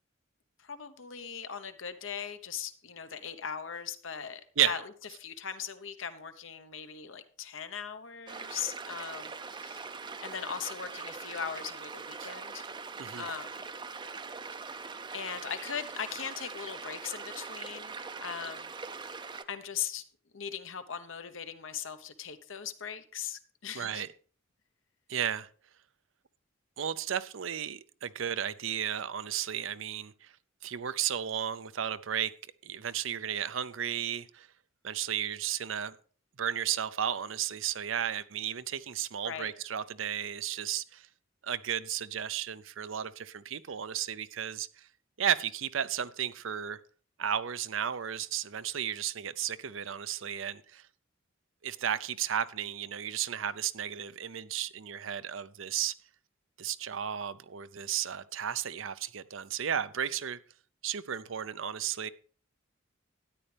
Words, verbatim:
Probably on a good day, just, you know, the eight hours, but Yeah. at least a few times a week, I'm working maybe, like, ten hours, um, and then also working a few hours over the weekend, Mhm. um and I could I can take little breaks in between, um, I'm just needing help on motivating myself to take those breaks. Right. Yeah. Well, it's definitely a good idea, honestly. I mean, if you work so long without a break, eventually you're gonna get hungry. Eventually, you're just gonna burn yourself out, honestly. So, yeah, I mean, even taking small Right. breaks throughout the day is just a good suggestion for a lot of different people, honestly, because, yeah, if you keep at something for hours and hours, eventually you're just gonna get sick of it, honestly. And if that keeps happening, you know, you're just gonna have this negative image in your head of this this job or this uh, task that you have to get done. So yeah, breaks are super important, honestly.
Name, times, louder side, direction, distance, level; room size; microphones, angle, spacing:
voice 1, 0.6-4.9 5.2-12.7 13.2-13.6 15.1-18.7 19.1-20.0 20.3-24.0 39.2-39.5, left 7 dB, 70° left, 1.0 m, -39 dB
sound 1, 8.3-19.4, right 4 dB, 25° right, 0.5 m, -42 dB
voice 2, 23.7-24.1 25.1-25.5 26.8-30.3 30.6-32.3 32.6-34.5 34.8-35.9 36.4-41.0 41.4-44.7 45.2-46.8 47.2-50.8 51.6-55.9 56.6-60.4 60.8-62.1, right 9 dB, 70° right, 0.6 m, -33 dB
13.0 x 10.0 x 3.4 m
head